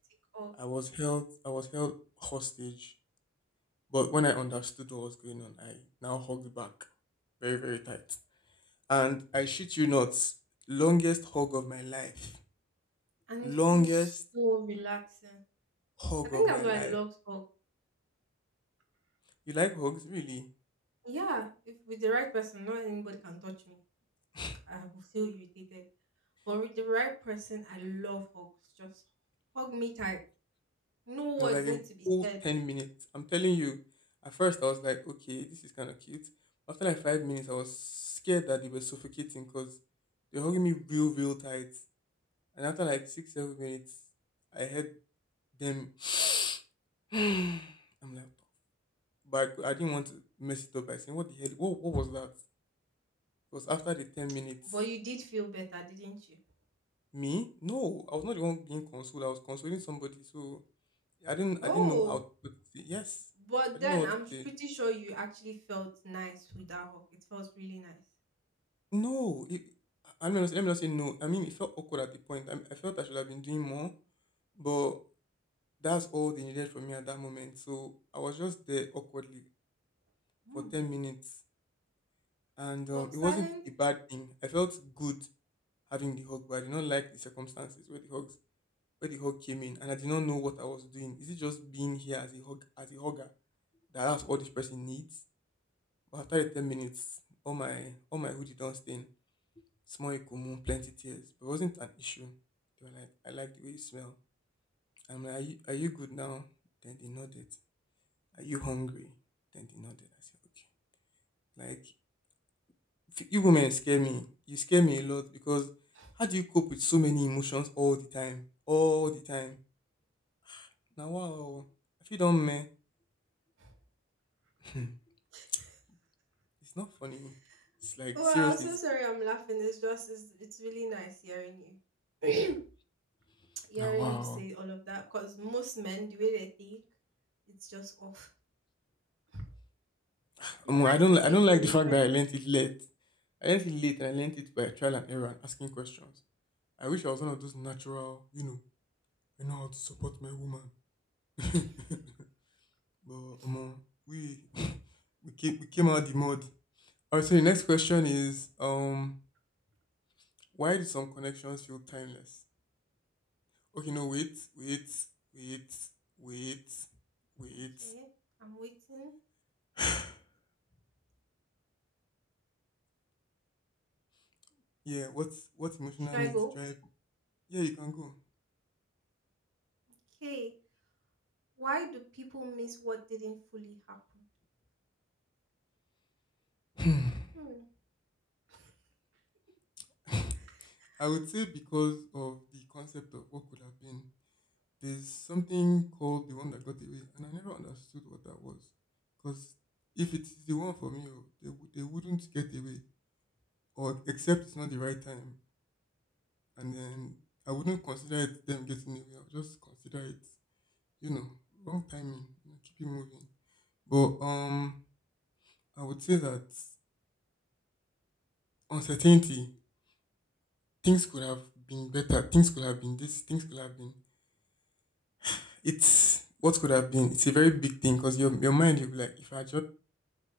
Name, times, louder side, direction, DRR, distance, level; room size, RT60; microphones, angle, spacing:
voice 1, 0.6-1.9 2.2-2.9 3.9-6.7 7.4-8.0 8.9-10.3 10.7-12.3 13.4-14.1 16.0-16.9 19.5-20.4 24.3-24.6 31.4-31.8 32.1-32.9 33.1-33.8 34.4-35.5 35.8-36.2 36.8-39.7 40.3-41.6 42.6-43.0 43.4-43.8 44.5-44.9 45.6-46.6 47.1-47.8 48.0-48.3 49.3-52.3 53.5-54.6 57.1-60.6 61.2-62.2 62.7-63.1 63.8-64.1 64.3-64.4 68.9-69.6 70.2-73.9 74.6-75.0 75.8-79.4 80.7-81.2 82.6-83.4 83.8-85.2 85.9-88.3 89.0-93.3 93.9-95.1 96.1-96.9 97.5-99.1 100.0-102.3 102.8-104.1 105.1-106.4 106.8-107.4 108.4-109.1 109.5-110.0 111.6-111.8 113.3-115.7 116.2-119.6 120.5-120.7 121.0-121.6 122.1-122.7 124.6-124.9 126.8-127.3 127.8-128.5 133.8-134.4 140.4-142.7 143.4-146.1 146.8-148.6 149.4-150.7 151.4-151.6 153.1-153.8 154.1-154.8 155.4-156.5 157.1-159.1 160.6-162.2 163.7-164.3 164.6-165.0 165.3-165.6 166.2-166.6 167.4-167.7 169.8-170.2 174.9-175.3 175.6-176.7 177.5-178.1 186.8-187.3 190.1-190.3 191.0-194.0 194.8-197.8 198.2-198.5 199.2-199.4 200.0-200.2 200.5-202.8 203.8-205.3 206.6-207.2 207.5-209.5 209.9-210.1 211.0-211.3 211.6-213.2 213.9-214.7 215.8-216.4 218.7-219.5 220.8-221.4 221.7-223.9 225.2-229.6, left 2 dB, 25° left, 10 dB, 1.0 m, -32 dB
voice 2, 13.3-13.9 14.3-15.4 16.3-17.4 21.0-23.8 24.7-24.9 25.1-25.8 26.5-28.5 28.8-28.9 29.5-30.2 31.1-31.8 32.2-32.4 54.7-56.4 61.6-62.2 63.4-67.0 67.3-68.0 80.5-80.8 82.9-83.6 123.6-123.7 125.3-125.7 128.1-131.7 132.2-132.6 133.7-136.8 137.6-138.3 139.3-139.4 140.6-141.0 141.2-141.9 153.4-153.5 167.5-168.1 168.4-169.1 176.1-176.5 180.2-180.5 181.6-184.0 187.3-187.6, right 3 dB, 75° right, 1 dB, 2.5 m, -35 dB
8.1 x 6.8 x 5.6 m, 0.33 s
head